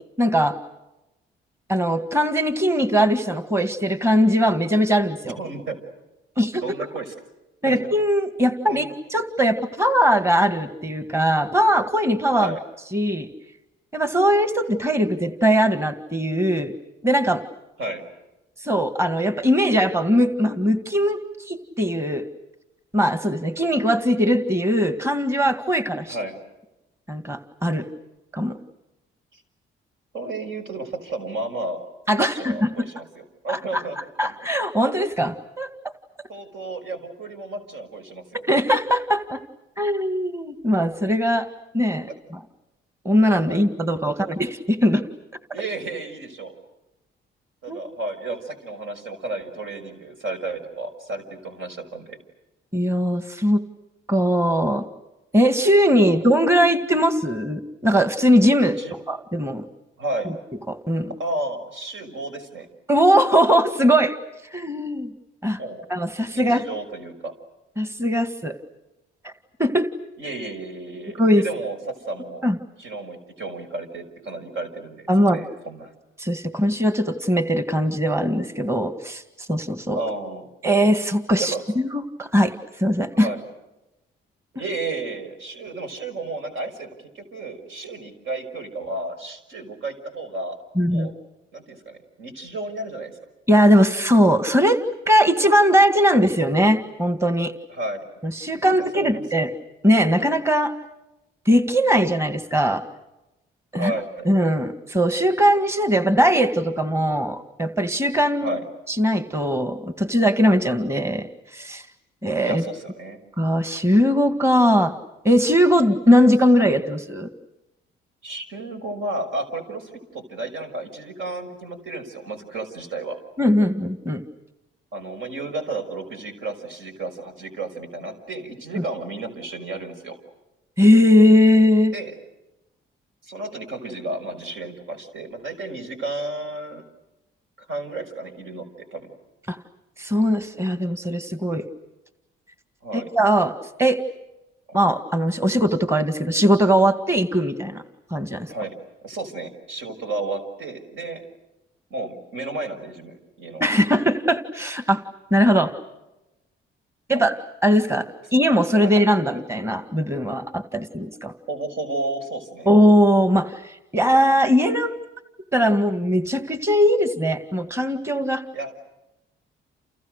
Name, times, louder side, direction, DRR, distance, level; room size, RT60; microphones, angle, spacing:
voice 1, 0.2-0.6 1.7-5.4 6.4-6.6 7.6-12.5 12.9-13.3 13.9-16.7 17.0-17.4 18.6-22.2 22.9-26.2 27.1-27.9 28.3-28.6 32.1-32.7 33.5-33.8 34.2-35.7 38.5-39.4 39.8-41.5 41.7-42.1 43.1-45.0 47.7-47.8 52.7-53.6 54.1-54.8 55.3-58.8 59.1-59.7 60.3-60.4 60.7-61.1 62.9-64.1 64.5-65.1 65.4-65.6 65.9-66.6 67.8-68.6 69.2-69.3 69.6-69.9 71.2-71.4 72.4-72.6 75.1-75.4 76.2-80.0 80.6-83.3 90.8-91.1 93.5-97.5 98.2-99.5 99.8-100.7 101.5-102.8 103.7-103.9 104.3-108.6 108.9-111.3 111.5-111.9 112.2-112.6 113.4-114.9 115.2-117.3 123.4-124.2 128.8-128.9 130.8-131.9 139.5-139.6 140.0-141.6 142.9-143.5 143.8-144.0 144.7-147.8 148.1-148.5 153.6-155.0 155.3-155.7 157.1-157.3 157.6-158.0 158.3-161.3 162.7-165.0 165.5-168.4, equal, 15° right, 8 dB, 2.0 m, -20 dB
voice 2, 5.4-5.8 6.6-7.1 7.7-7.8 8.7-8.9 12.3-12.6 17.8-18.0 26.1-26.4 29.3-29.4 30.1-31.9 32.2-34.0 34.2-34.3 36.3-38.4 43.4-43.6 43.9-44.3 45.5-46.6 47.6-52.2 56.0-56.2 58.8-58.9 60.0-60.3 61.2-62.7 65.6-65.9 66.3-67.3 70.2-72.4 72.8-75.9 79.9-80.5 81.4-81.6 83.1-83.4 84.6-90.6 90.9-91.1 91.5-93.1 97.7-98.0 98.6-99.4 103.7-104.3 108.4-108.6 112.5-113.2 118.2-123.2 124.9-130.2 131.9-132.1 133.2-136.8 137.6-139.1 142.8-143.1 144.7-144.8 148.5-148.7 149.0-151.2 151.9-153.6 157.1-157.3 157.9-158.0 158.8-158.9 161.5-162.7 168.5-168.7, right 2 dB, 75° right, 7 dB, 5.9 m, -32 dB
30.0 x 29.5 x 6.6 m, 0.96 s
cardioid pair, 90°, 20 cm